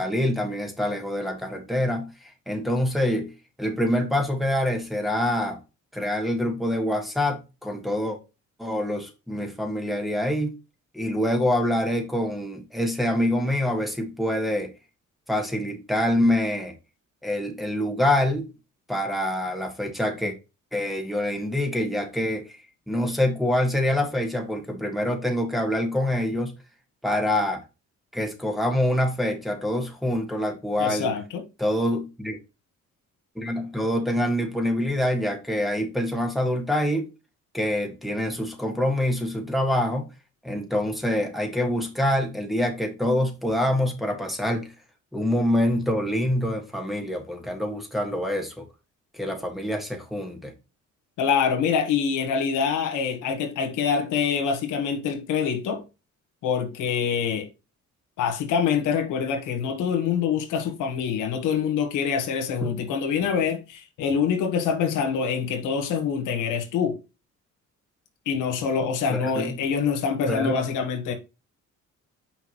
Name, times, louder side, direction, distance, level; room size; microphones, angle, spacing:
voice 1, 0.0-2.1 2.5-3.3 3.6-5.6 5.9-8.2 8.6-10.5 10.9-14.7 15.3-16.7 17.2-18.5 18.9-20.3 20.7-22.6 22.9-26.6 27.0-27.6 28.1-31.1 31.6-32.4 33.3-37.1 37.5-40.1 40.4-44.7 45.1-48.7 49.1-50.5 62.6-62.7 69.1-69.6 70.3-70.5, left 1 dB, ahead, 1.5 m, -25 dB
voice 2, 30.8-31.4 51.2-55.8 56.4-57.5 58.2-67.0 68.3-71.1, left 6 dB, 85° left, 1.4 m, -25 dB
5.8 x 5.7 x 2.9 m
cardioid pair, 90°, 30 cm